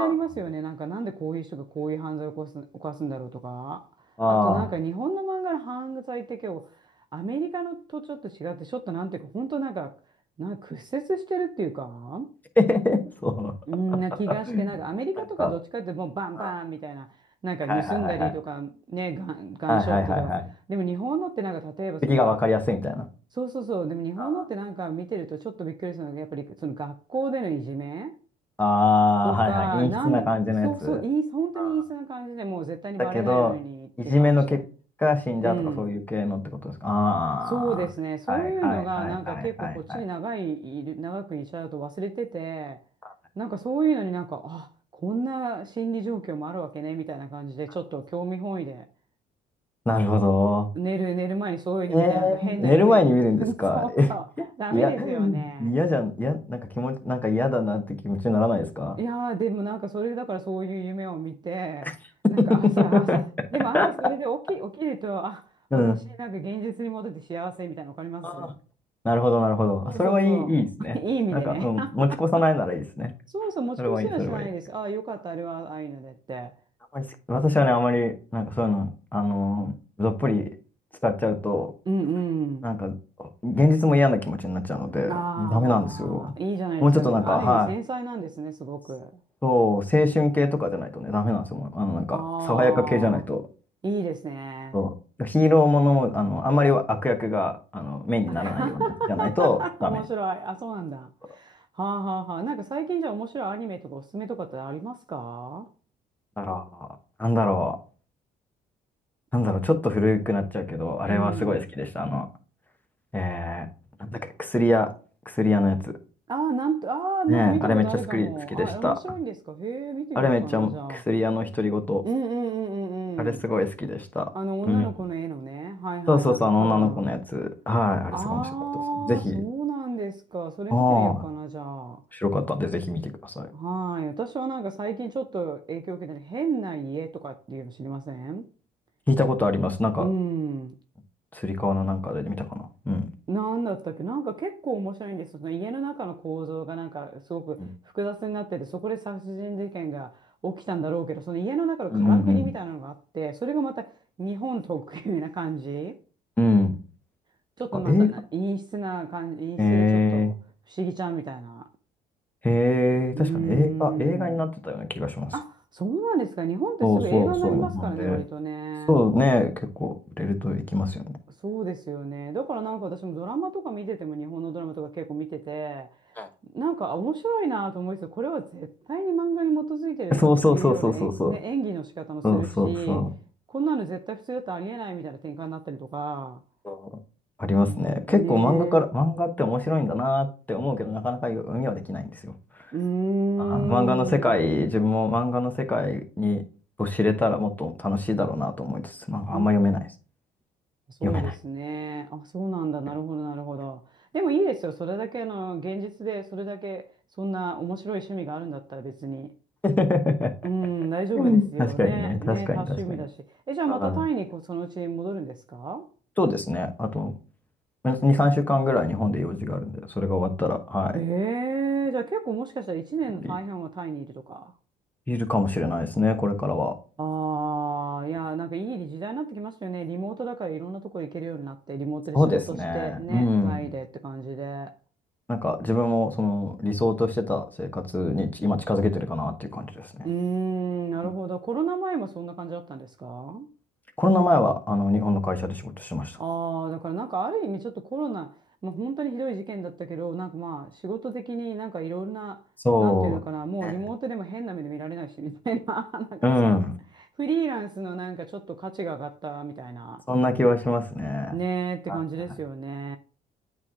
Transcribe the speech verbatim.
ありますよね。なんかなんでこういう人がこういう犯罪を起こす、犯すんだろうとか。あとなんか日本の漫画の犯罪って今日アメリカのとちょっと違ってちょっとなんていうか本当なんかなんか屈折してるっていうか、そうな気がして、なんかアメリカとかどっちかっていうともうバンバンみたいな、なんか盗んだりとかね、ガンショットとか。でも日本のってなんか例えば敵が分かりやすいみたいな。そうそうそう。でも日本のってなんか見てるとちょっとびっくりするのがやっぱりその学校でのいじめ。ああ、はいはい、陰湿な感じのやつ。そうそう、本当に陰湿な感じでもう絶対にバレないように。いじめの結果死んじゃうとかそういう系のってことですか。ああ、そうですね。そういうのがなんか結構こっちに長い長くいちゃうと忘れてて、なんかそういうのになんかあこんな心理状況もあるわけねみたいな感じでちょっと興味本位で。なるほど。寝る寝る前にそういうの変な寝る前に見るんですか。そうそうダメですよね。嫌じゃん、いやなんか気持ちなんか嫌だなって気持ちにならないですか。いやでもなんかそれだからそういう夢を見て。なんか朝朝でも朝それで起き起きるとあ私なんか現実に戻って幸せみたいなの分かります。なるほどなるほど。それはいいいいですね。いい意味でね。持ち越さないならいいですね。そうそう持ち越しはしないです。ああよかったあれはああいうのでって。私はねあまりなんかそういうのあのどっぷり使っちゃうとなんか現実も嫌な気持ちになっちゃうのでダメなんですよ。いいじゃないですか。もうちょっとなんかはい繊細なんですねすごく。そう青春系とかじゃないとねダメなんですよ。あのなんか爽やか系じゃないと。いいですね。そうヒーローものもあのあんまり悪役があのメインにならないようにじゃないとダメ。面白い。あそうなんだ。はあはあはあ。なんか最近じゃ面白いアニメとかおすすめとかってありますか？だからなんだろうなんだろうちょっと古くなっちゃうけどあれはすごい好きでした。あのえー、なんだっけ薬屋薬屋のやつ。ああ、なんと、ああ、ね、あれめっちゃ好きでした。あれめっちゃ薬屋の独り言。あれすごい好きでした。あの女の子の絵のね。そうそうそう、あの女の子のやつ。はい、あれすごい面白かったです。ぜひ。そうなんですか。それ見てみようかな、じゃあ。面白かったんで、ぜひ見てください。はい、私はなんか最近ちょっと影響を受けて変な家とかっていうの知りません？聞いたことあります。なんか。つり革のなんかで見たかな。うん。なんだったっけ、なんか結構面白いんです。その家の中の構造がなんかすごく複雑になってて、そこで殺人事件が起きたんだろうけど、その家の中のからくりみたいなのがあって、それがまた日本特有な感じ。うん。ちょっとまた陰湿な感じ、陰湿でちょっと不思議ちゃんみたいな。へえ、確かに映画、映画になってたような気がします。あ、そうなんですか。日本ってすぐ映画になりますからね、割とね。そうね、結構売れるといきますよね。そうですよね。だからなんか私もドラマとか見てても日本のドラマとか結構見てて、なんか面白いなと思いつつ、これは絶対に漫画に基づいてるそうそうそうそうそうそう。演技の仕方もするし、こんなの絶対普通だとありえないみたいな展開になったりとか。ありますね。結構漫画から漫画って面白いんだなって思うけどなかなか読みはできないんですよ。うーん。漫画の世界自分も漫画の世界にを知れたらもっと楽しいだろうなと思いつつ、まあ、あんま読めないです。読めない。そうですね。あ、そうなんだ。なるほどなるほど。でもいいですよ。それだけの現実でそれだけそんな面白い趣味があるんだったら別に。うん、大丈夫ですよ確かにね。ね。確かに多趣確か味だに。し。え、じゃあまたタイにこうそのうち戻るんですか？そうですね。あとに、さんしゅうかんぐらい日本で用事があるんで、それが終わったら、はええじゃあ結構もしかしたらいちねんの大半はタイにいるとか。い、いるかもしれないですね、これからは。ああ、いや、なんかいい時代になってきましたよね。リモートだからいろんなとこ行けるようになって、リモートでそう仕です事してね。うね、タイん。でって感じで。なんか自分もその理想としてた生活に今近づけてるかなっていう感じですうーね。ん、なるほど。コロナ前もそんな感じだったんですか？コロナ前はあの日本の会社で仕事してました。ああ、だからなんかある意味ちょっとコロナ、まあ、本当にひどい事件だったけど、なんかまあ仕事的になんかいろんな、なんていうのそかな、もうリモートでも変な目で見られないしみたいな、なんう。うかさ、ん。フリーランスのなんかちょっと価値が上がったみたいな、そんな気はしますね。ねーってはい感じですよね。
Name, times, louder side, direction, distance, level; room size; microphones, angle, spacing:
voice 1, 0.0-3.9 4.3-6.7 7.1-9.9 10.4-12.3 13.7-17.1 17.4-20.3 20.7-22.4 23.3-28.2 29.2-30.3 30.6-34.6 35.4-35.9 37.5-42.8 43.4-48.8 50.7-54.2 54.6-55.7 59.0-61.9 62.3-63.2 63.5-65.5 65.7-68.6 69.8-70.6 70.9-72.2 73.3-76.5 81.9-82.7 85.1-89.2 92.1-93.2 93.8-94.8 98.3-105.7 111.1-111.6 116.3-121.0 122.0-123.4 124.3-127.0 128.1-132.0 133.5-138.4 140.0-140.7 143.3-147.6 147.9-156.0 157.6-160.3 160.7-161.6 163.1-164.4 165.3-169.0 171.4-176.2 176.5-183.0 183.5-186.4 187.6-188.8 192.7-194.5 199.3-199.5 200.9-206.8 207.2-209.3 210.4-213.1 213.5-215.9 220.9-224.4 227.0-234.7 240.0-243.5 246.2-248.3 248.6-252.4 252.8-256.6 257.2-260.0 261.3-263.0, right 5 dB, 25° right, 0.6 m, -31 dB
voice 2, 4.2-4.7 12.6-13.5 14.3-14.8 15.4-15.5 16.4-16.5 17.7-18.3 19.7-20.4 22.0-23.1 24.2-24.3 28.6-31.0 31.6-31.7 33.1-33.5 34.0-34.6 35.0-37.8 38.3-40.0 43.0-43.1 49.9-50.7 51.9-54.1 54.4-54.5 54.7-59.0 61.8-61.9 62.2-63.2 63.7-63.9 65.7-66.0 68.2-68.5 69.0-71.0 71.3-73.1 73.8-74.4 76.9-80.5 81.0-81.7 82.6-82.9 83.2-85.1 85.4-86.3 86.8-87.7 89.4-93.4 94.7-94.9 95.2-98.8 99.1-100.0 106.4-106.9 107.2-107.8 109.3-112.3 113.1-113.7 114.0-114.9 115.3-115.9 117.3-117.8 118.1-118.3 118.6-119.0 120.1-122.0 123.2-124.3 124.7-124.9 126.1-128.4 129.0-129.4 130.7-131.2 132.1-133.5 139.1-140.1 141.3-143.1 147.6-147.7 151.9-152.5 156.4-156.8 157.8-158.1 159.6-160.3 162.4-165.3 166.8-168.2 168.9-171.0 176.2-176.3 180.1-181.4 182.2-183.1 186.6-186.9 187.4-192.3 193.4-196.4 196.8-199.8 201.0-201.3 209.6-210.3 211.1-212.8 213.7-214.0 216.2-217.1 217.8-221.0 225.1-226.7 232.1-233.7 235.3-240.1 244.0-246.2 252.6-253.2 253.6-253.7 256.2-256.7 260.1-261.4 261.9-262.0, left 2 dB, 10° left, 0.9 m, -24 dB
8.6 x 3.1 x 3.6 m
cardioid pair, 110°, 17 cm